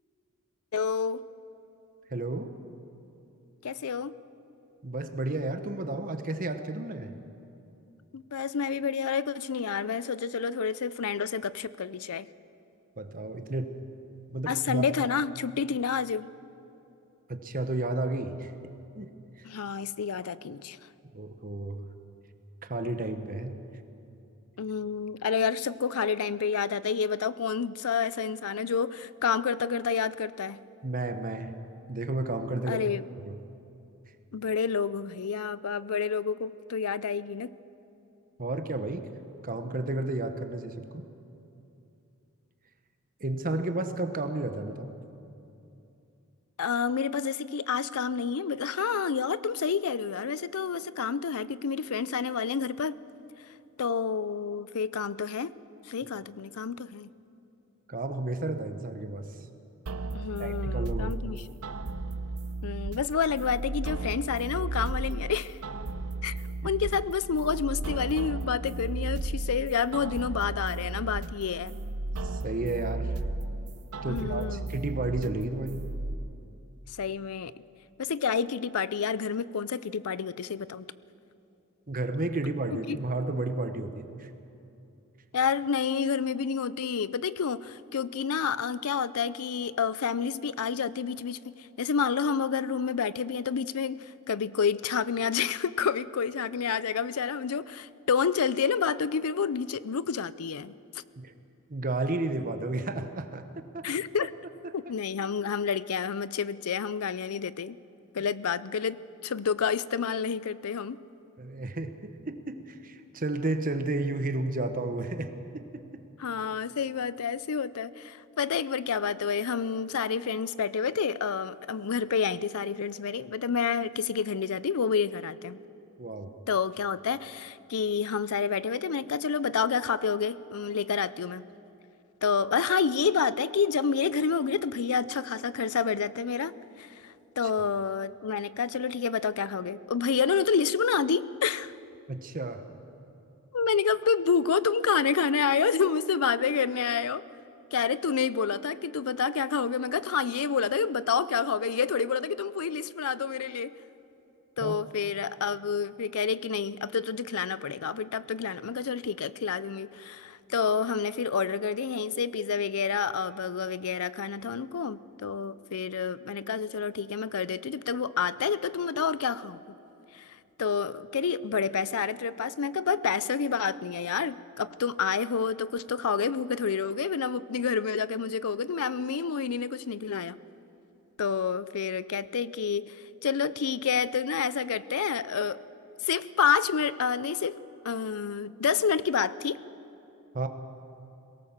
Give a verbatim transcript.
तो हेलो। कैसे हो? बस बढ़िया यार, तुम बताओ आज कैसे याद किया तुमने? बस मैं भी बढ़िया। अरे कुछ नहीं यार, मैं सोचा चलो थोड़े से फ्रेंडों से गपशप कर ली जाए। बताओ इतने आज मतलब संडे था ना, याद। छुट्टी थी ना आज। अच्छा, तो याद आ गई। हाँ, इसलिए याद आ गई मुझे। ओहो, खाली टाइम पे है। हम्म, अरे यार सबको खाली टाइम पे याद आता है। ये बताओ कौन सा ऐसा इंसान है जो काम करता करता याद करता है? मैं मैं देखो, मैं काम करते करते अरे याद कर रहा हूँ। बड़े लोग हो भाई आप आप बड़े लोगों को तो याद आएगी ना। और क्या भाई, काम करते करते याद करने से सबको। इंसान के पास कब काम नहीं रहता है, बताओ। अ, मेरे पास जैसे कि आज काम नहीं है बट- हाँ यार तुम सही कह रहे हो यार। वैसे तो वैसे काम तो है क्योंकि मेरी फ्रेंड्स आने वाले हैं घर पर। तो फिर काम तो है। सही कहा तुमने, काम तो है। काम हमेशा रहता है इंसान के पास, टाइम हम्म, निकालना काम तो पड़ता है। विषय। हम्म, बस वो अलग बात है कि जो फ्रेंड्स आ रहे हैं ना वो काम वाले नहीं आ रहे। उनके साथ बस मौज मस्ती वाली बातें करनी है अच्छी से यार। बहुत दिनों बाद आ रहे हैं ना, बात ये है। सही है यार। तो फिर आज हम्म, किटी पार्टी चलेगी तुम्हारी? सही में। वैसे क्या ही किटी पार्टी यार, घर में कौन सा किटी पार्टी होती है सही बताऊं तो। घर में किटी पार्टी होती है, कि- बाहर तो बड़ी पार्टी होती है। यार नहीं, घर में भी नहीं होती। पता है क्यों? क्योंकि ना अ, क्या होता है कि फैमिलीज भी आ ही जाती है बीच बीच में। जैसे मान लो हम अगर रूम में बैठे भी हैं तो बीच में कभी कोई झांकने आ जाएगा कभी कोई झांकने आ जाएगा बेचारा। हम जो टोन चलती है ना बातों की, फिर वो नीचे रुक जाती है। गाली नहीं दे पाते हो क्या? नहीं, हम हम लड़कियां हैं, हम अच्छे बच्चे हैं, हम गालियां नहीं देते। गलत बात, गलत शब्दों का इस्तेमाल नहीं करते हम। अरे, चलते चलते यूं ही रुक जाता हूँ मैं। हाँ सही बात है, ऐसे होता है। पता है एक बार क्या बात हुई, हम सारे फ्रेंड्स बैठे हुए थे, अ, घर पे ही आई थी सारी फ्रेंड्स मेरी। मतलब मैं किसी के घर नहीं जाती, वो मेरे घर आते हैं। वाह। तो क्या होता है कि हम सारे बैठे हुए थे, मैंने कहा चलो बताओ क्या खा पे होगे, अम, लेकर आती हूँ मैं। तो और हाँ ये बात है कि जब मेरे घर में होगी ना तो भैया अच्छा खासा खर्चा बढ़ जाता है मेरा। तो अच्छा। मैंने कहा चलो ठीक है बताओ क्या खाओगे, और भैया ने तो लिस्ट बना दी। अच्छा। मैंने कहा भाई भूखो, तुम खाने खाने आए हो, तुम मुझसे बातें करने आए हो? कह रहे तूने ही बोला था कि तू बता क्या खाओगे। मैं कहा हाँ ये बोला था कि बताओ क्या खाओगे, ये थोड़ी बोला था कि तुम पूरी लिस्ट बना दो मेरे लिए। तो हाँ। फिर अब फिर कह रहे कि नहीं अब तो तुझे खिलाना पड़ेगा बेटा, अब तो खिलाना। मैं कहा चलो ठीक है खिला दूंगी। तो हमने फिर ऑर्डर कर दिया यहीं से, पिज़्ज़ा वगैरह और बर्गर वगैरह खाना था उनको। तो फिर मैंने कहा चलो ठीक है मैं कर देती हूँ, जब तक वो आता है जब तक तुम बताओ और क्या खाओगे। तो कह रही बड़े पैसे आ रहे तेरे पास। मैं कहा भाई पैसों की बात नहीं है यार, अब तुम आए हो तो कुछ तो खाओगे, भूखे थोड़ी रहोगे, वरना वो अपने घर में जाके मुझे कहोगे कि मैं मम्मी मोहिनी ने कुछ नहीं खिलाया। तो फिर कहते कि चलो ठीक है तो ना ऐसा करते हैं, अ, सिर्फ पाँच मिनट, अ, नहीं सिर्फ अ, दस मिनट की बात थी। हाँ।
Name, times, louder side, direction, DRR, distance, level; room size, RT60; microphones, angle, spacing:
voice 1, 0.7-1.2 3.6-4.1 8.1-12.3 14.5-16.3 19.4-20.8 24.6-30.6 32.7-33.0 34.3-37.5 46.6-53.0 53.8-55.5 55.9-57.1 60.1-61.4 62.6-65.6 66.2-66.3 66.6-71.7 74.1-74.7 77.0-77.5 78.0-80.8 82.7-83.0 85.3-91.4 91.8-94.0 94.3-100.7 103.8-104.3 104.7-107.8 108.1-111.0 116.2-125.6 126.5-131.5 132.2-136.5 136.8-136.9 137.4-141.7 143.5-147.2 147.7-153.7 154.6-169.6 170.1-170.2 170.6-180.4 181.2-182.9 183.2-185.6 186.0-187.6 187.8-189.6, left 6 dB, 80° left, 18 dB, 0.5 m, -29 dB
voice 2, 2.1-2.5 4.8-7.2 13.0-13.7 14.3-14.9 17.3-18.5 19.0-19.1 21.1-21.8 22.6-23.5 30.8-31.5 31.9-32.8 33.2-33.4 38.4-39.1 39.4-41.1 43.2-45.0 57.9-59.3 60.4-61.2 66.6-66.7 72.2-73.1 74.0-75.9 81.9-84.3 101.2-101.3 101.7-103.9 111.4-115.8 126.0-126.3 137.4-137.5 142.1-142.6 154.6-154.8 190.3-190.5, right 2 dB, 40° right, 8 dB, 1.1 m, -32 dB
sound 1, 59.9-76.1, right 2 dB, 90° right, 0.8 m, -34 dB
22.5 x 17.5 x 7.3 m, 2.8 s
head